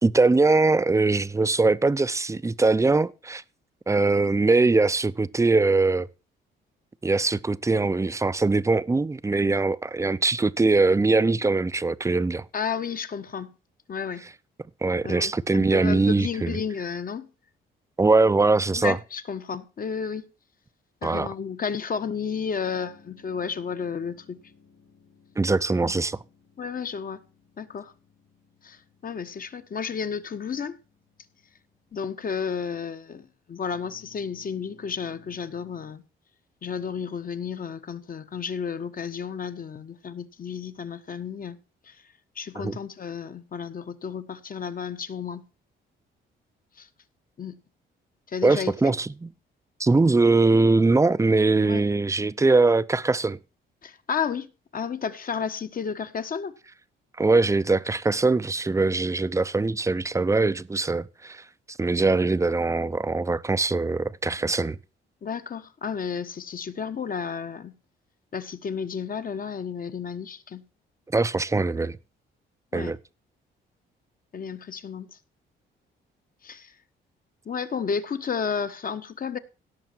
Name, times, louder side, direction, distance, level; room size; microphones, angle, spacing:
voice 1, 0.0-3.4 3.9-6.1 7.0-12.5 14.8-16.6 18.0-19.0 21.0-21.3 25.4-26.2 42.5-42.8 48.4-49.3 49.8-53.4 57.2-64.8 71.1-72.0 72.7-73.0, right 3 dB, 15° right, 0.6 m, -22 dB
voice 2, 12.5-13.5 13.9-14.2 15.0-17.3 18.7-20.2 21.0-24.4 25.8-25.9 26.6-27.2 27.6-27.9 28.6-28.8 29.0-30.7 31.9-33.2 33.5-36.0 36.6-41.6 41.9-42.0 42.4-45.4 46.8-46.9 47.4-47.6 48.3-48.9 51.7-51.8 53.8-54.5 54.7-56.5 65.2-67.7 68.3-70.6 72.7-72.9 74.3-75.1 76.4-76.7 77.5-79.4, left 6 dB, 45° left, 1.4 m, -32 dB
sound 1, 22.0-32.7 33.7-36.0, left 5 dB, 60° left, 4.5 m, -58 dB
17.0 x 6.6 x 4.5 m
cardioid pair, 90°, 20 cm